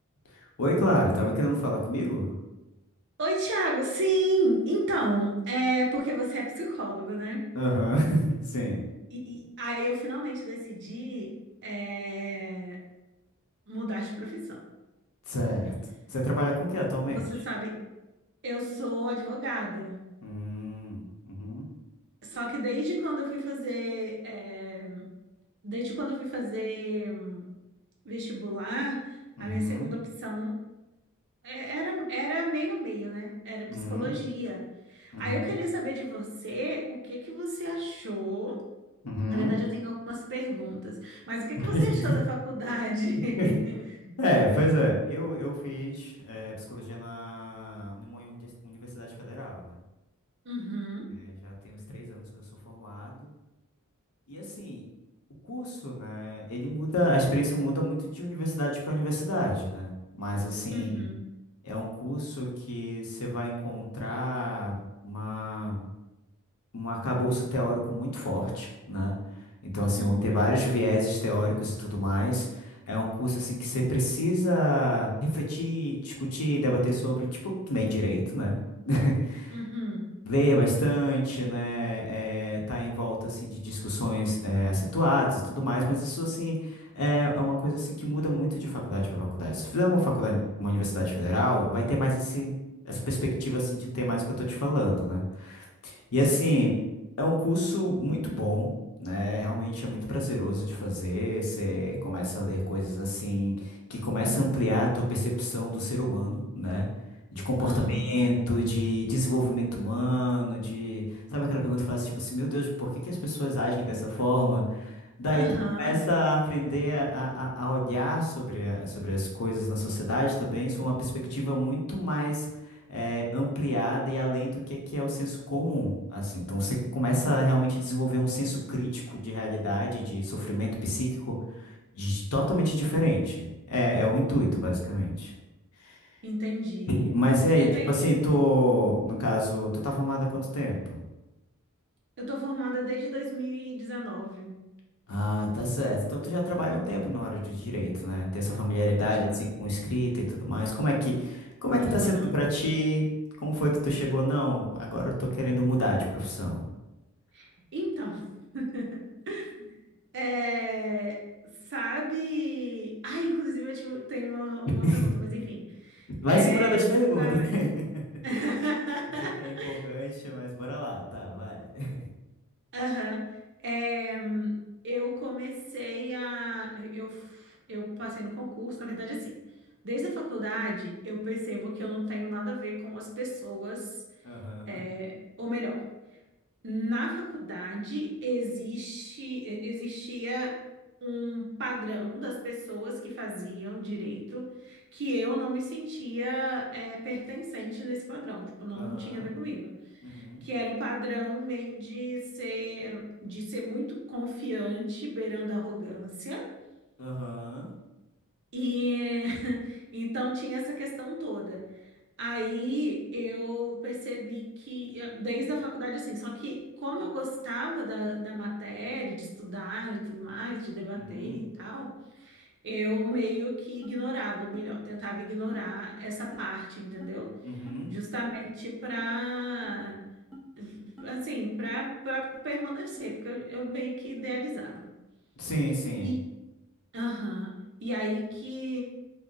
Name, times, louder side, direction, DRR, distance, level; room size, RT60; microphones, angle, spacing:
voice 1, 0.3-2.3 7.5-8.8 15.3-15.8 16.1-17.3 20.2-21.7 29.4-29.9 33.7-34.1 35.1-35.5 39.0-39.5 41.6-42.2 43.4-43.6 44.0-49.8 51.2-52.2 52.6-53.3 54.3-54.8 55.5-61.0 61.6-64.8 65.0-65.8 66.7-78.6 78.8-79.6 80.2-92.5 92.8-96.8 97.2-98.7 99.0-106.9 107.3-115.5 115.8-135.3 135.8-136.0 136.9-141.0 145.1-153.1 153.4-156.6 164.8-165.1 166.2-168.2 169.2-172.1 184.2-184.8 198.7-199.3 200.0-200.4 207.0-207.7 220.9-221.4 227.4-227.9 235.4-236.1, equal, 85° left, -1 dB, 0.7 m, -28 dB
voice 2, 3.2-7.4 9.2-11.3 11.6-12.8 13.7-14.6 17.1-17.7 18.4-20.0 22.3-25.0 25.6-27.5 28.0-29.0 29.4-30.5 31.4-34.6 34.9-38.6 39.3-43.7 50.5-51.1 60.7-61.1 70.0-70.4 79.5-80.0 96.3-96.4 107.6-108.2 115.3-115.9 136.2-137.0 137.6-137.9 142.2-144.5 149.0-149.3 151.8-152.3 157.3-159.8 160.1-161.2 161.7-166.0 166.3-166.9 167.2-167.5 168.2-169.8 172.7-173.2 173.6-174.5 174.8-179.3 179.8-183.8 184.7-185.8 186.6-190.5 191.0-199.7 200.1-206.4 208.5-211.6 212.2-221.9 222.2-227.6 227.9-230.0 230.6-234.9 236.0-236.2 236.9-237.5 237.8-238.8, equal, 55° right, -1 dB, 0.6 m, -33 dB
sound 1, 223.1-223.3 223.8-224.0 224.5-224.7 225.5-225.6 226.3-226.5 227.0-227.2 227.7-227.8 228.3-228.4 229.0-229.1 229.6-229.8 230.3-230.5 231.0-231.1 231.6-231.8 232.3-232.4 233.0-233.1, equal, ahead, 0.6 m, -46 dB
2.5 x 2.0 x 3.7 m, 1.0 s
head